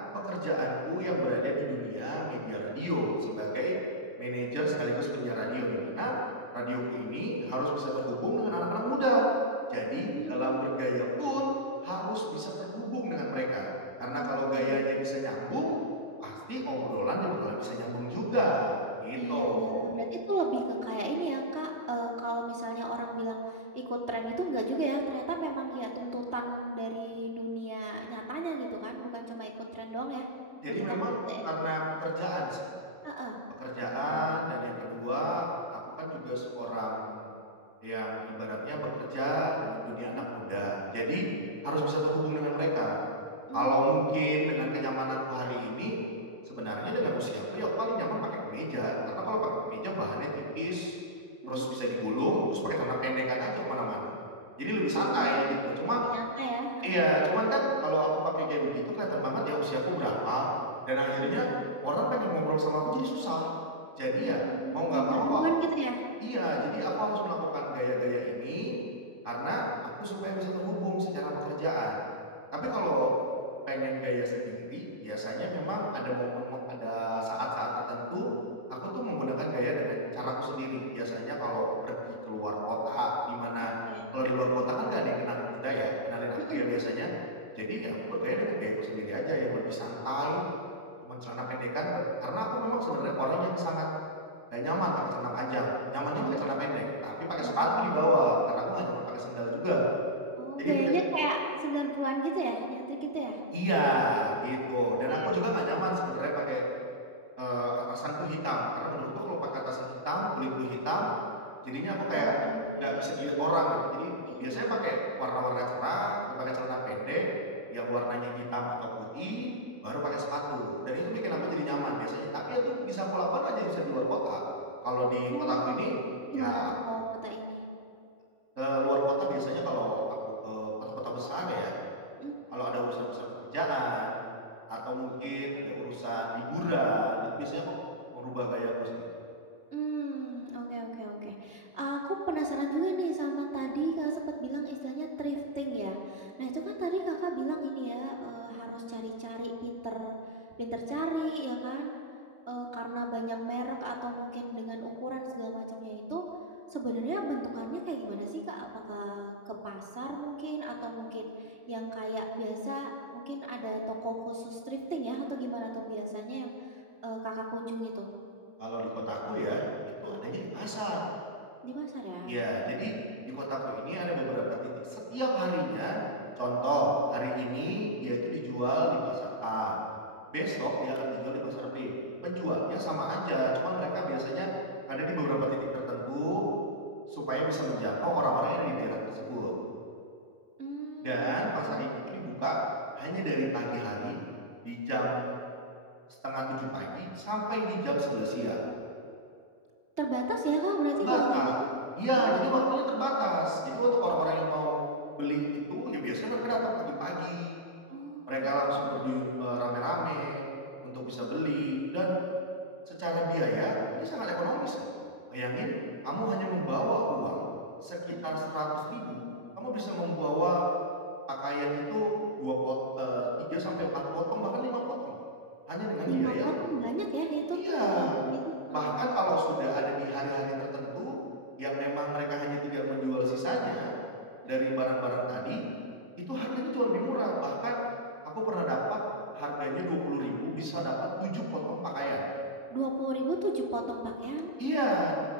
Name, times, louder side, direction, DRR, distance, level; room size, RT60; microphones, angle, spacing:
voice 1, 0.1-3.8 4.2-6.1 6.5-9.2 9.7-11.5 11.8-13.7 14.0-15.8 16.2-20.0 30.6-31.2 31.4-32.8 33.6-37.3 37.8-41.3 41.6-43.0 43.5-46.0 46.5-51.0 51.5-54.1 54.6-56.0 56.8-60.5 60.9-61.5 61.8-63.5 64.0-64.4 64.7-65.4 66.2-68.8 69.2-69.7 70.0-72.0 72.5-73.1 73.7-78.3 78.7-83.7 84.1-87.1 87.6-90.4 91.0-93.9 94.5-99.9 100.6-100.9 103.5-106.6 107.4-111.1 111.6-112.4 112.8-114.1 114.4-117.3 117.7-119.5 119.8-124.4 124.8-126.0 126.3-126.7 128.6-131.7 132.5-134.2 134.7-137.8 138.1-139.0 168.6-169.6 170.0-171.1 172.2-173.0 173.3-174.6 174.9-176.0 176.4-179.8 180.3-181.9 182.2-184.5 184.9-186.5 187.1-189.5 191.0-192.6 193.0-194.2 194.6-195.4 196.2-198.6 200.9-201.6 202.0-204.8 205.1-207.6 208.3-210.5 210.8-212.2 212.9-214.9 215.3-215.7 216.0-217.5 217.8-219.2 219.6-220.6 221.3-225.2 225.7-226.5 227.5-228.2 228.7-231.2 231.6-233.9 234.5-235.6 236.2-237.8 238.2-239.0 239.3-242.2 244.6-245.2, right 1 dB, 85° right, -2 dB, 6.9 m, -31 dB
voice 2, 10.1-10.7 14.2-14.9 19.1-30.3 30.7-31.5 33.0-33.4 33.8-34.6 40.1-40.2 43.5-44.0 44.4-44.5 51.5-51.7 54.9-57.0 61.1-61.3 64.1-66.1 83.6-84.1 86.4-86.7 96.2-96.5 96.7-96.9 97.4-98.1 100.4-103.4 104.6-104.7 104.9-105.4 112.0-113.0 114.3-114.8 121.3-121.9 125.3-125.9 126.3-127.6 132.1-132.3 135.1-135.3 139.7-150.2 150.6-151.9 152.5-156.2 156.7-161.2 161.7-166.5 167.0-168.1 170.0-170.2 171.6-172.4 190.6-192.0 200.0-201.5 202.2-202.5 207.9-208.9 218.1-218.3 226.1-227.6 227.9-229.1 234.6-234.7 242.7-244.5, right 2 dB, 65° right, -1 dB, 4.1 m, -34 dB
27.5 x 25.5 x 7.0 m, 2.4 s
omnidirectional pair, 1.3 m